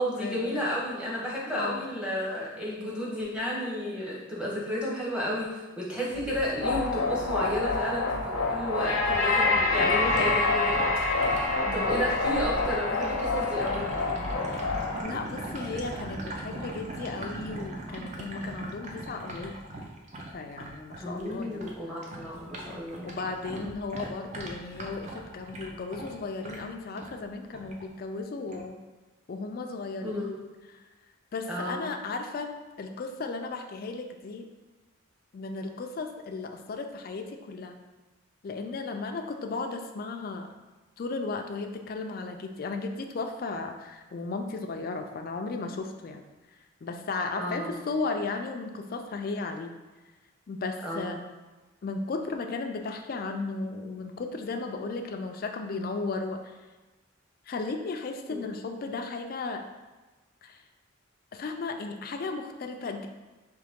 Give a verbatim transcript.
دي جميلة قوي، أنا بحب قوي ال- الجدود دي، يعني بتبقى ذكرياتهم حلوة قوي، وتحسي كده ليهم طقوس معينة فعلا في كل وقت لازم يعملوا حاجة كده. طب ايه ده، احكيلي أكتر، أنا بحب القصص دي قوي. لا بصي، هي كانت بتحب جدي قوي، وكانت هما كان عندهم تسع اولاد، فيعني ما شاء الله يعني. مم، وعسل ما شاء الله. وبعدين هو برضه يعني هي وقفت جنبه واتجوزوا صغيرين قوي. انت عارفه زمان كانوا بيتجوزوا وهم صغيرين. مم. بس انا اه. عارفه القصه اللي انا بحكيها لك دي من القصص اللي اثرت في حياتي كلها، لان لما انا كنت بقعد اسمعها طول الوقت وهي بتتكلم على جدي. انا جدي توفى ومامتي صغيره، فانا عمري ما شفته يعني، بس عارفاه في اه. الصور يعني ومن قصصها هي عليه. بس اه. من كتر ما كانت بتحكي عنه، ومن كتر زي ما بقولك لما وشها كان بينور و... خلتني احس ان مم. الحب ده حاجه، فاهمه يعني، حاجه مختلفه.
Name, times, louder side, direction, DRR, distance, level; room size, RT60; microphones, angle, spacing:
voice 1, 0.0-8.1 8.5-13.9 21.0-23.1 30.0-30.3 31.5-31.9 47.4-47.7 50.8-51.2 58.3-58.5, equal, 5° right, -5 dB, 0.8 m, -32 dB
voice 2, 1.5-1.9 11.6-12.0 15.0-19.5 20.3-21.6 22.7-28.8 29.3-30.3 31.3-34.5 35.3-37.8 38.4-40.5 41.0-46.2 46.8-49.7 50.5-51.2 51.8-56.4 57.5-59.6 60.4-60.6 61.3-63.1, left 3 dB, 45° left, 4 dB, 0.3 m, -35 dB
sound 1, 6.1-14.4, equal, 75° right, 0.9 m, -43 dB
sound 2, 6.6-15.0, left 3 dB, 85° left, 0.6 m, -27 dB
Gurgling Sound - Long Wet Gross, 9.8-21.8 22.0-27.2 27.5-27.9 28.5-28.6, right 1 dB, 35° right, 0.5 m, -40 dB
3.8 x 3.1 x 3.5 m, 1.2 s
head